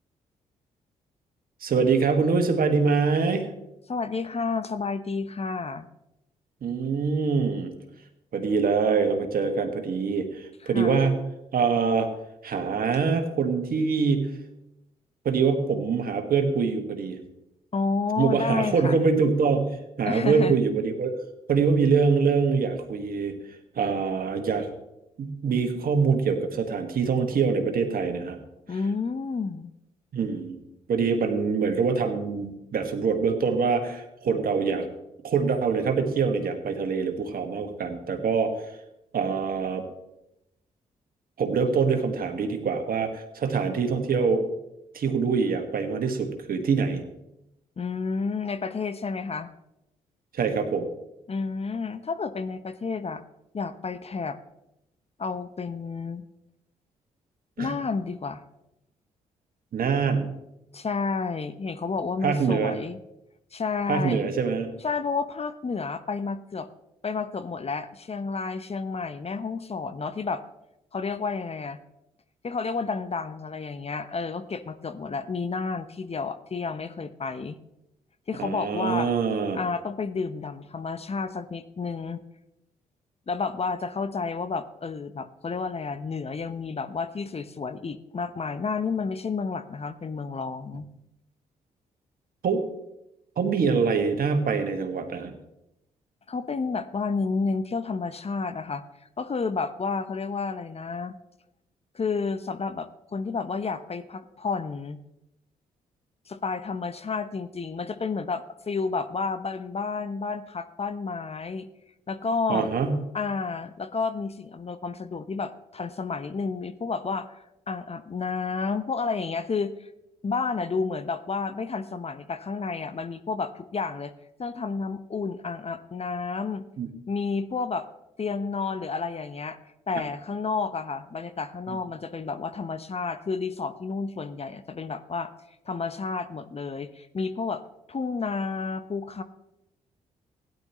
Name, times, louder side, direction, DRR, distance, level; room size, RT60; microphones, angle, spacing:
voice 1, 1.6-3.5 6.6-7.7 8.3-11.2 11.5-12.1 12.4-14.3 15.3-17.2 18.2-21.1 21.5-23.4 23.8-24.7 25.2-28.4 30.1-34.9 35.2-38.7 39.1-39.8 41.4-44.5 44.9-47.0 50.3-50.9 57.6-57.7 59.7-60.3 62.2-62.7 63.9-64.7 78.4-79.6 92.4-92.7 93.4-95.4 112.5-113.0 126.8-126.9 131.7-131.8, right 5 dB, 55° right, 6 dB, 1.8 m, -24 dB
voice 2, 3.9-5.9 10.6-11.0 17.7-19.0 20.1-20.5 28.7-29.7 47.8-49.5 51.3-53.2 53.5-54.4 55.2-56.2 57.6-58.4 60.7-63.0 63.5-64.2 64.8-66.7 67.0-70.4 70.9-71.8 72.4-77.6 78.3-79.1 79.5-82.2 83.3-90.9 96.3-98.8 99.2-101.2 101.9-105.0 106.3-111.7 112.1-112.7 113.1-119.9 120.2-124.1 124.4-126.7 127.1-127.9 128.2-129.6 129.9-135.3 135.7-137.6 137.9-139.2, left 4 dB, 35° left, 12 dB, 0.9 m, -30 dB
16.5 x 10.5 x 3.1 m, 0.87 s
hypercardioid pair, 40°, 18 cm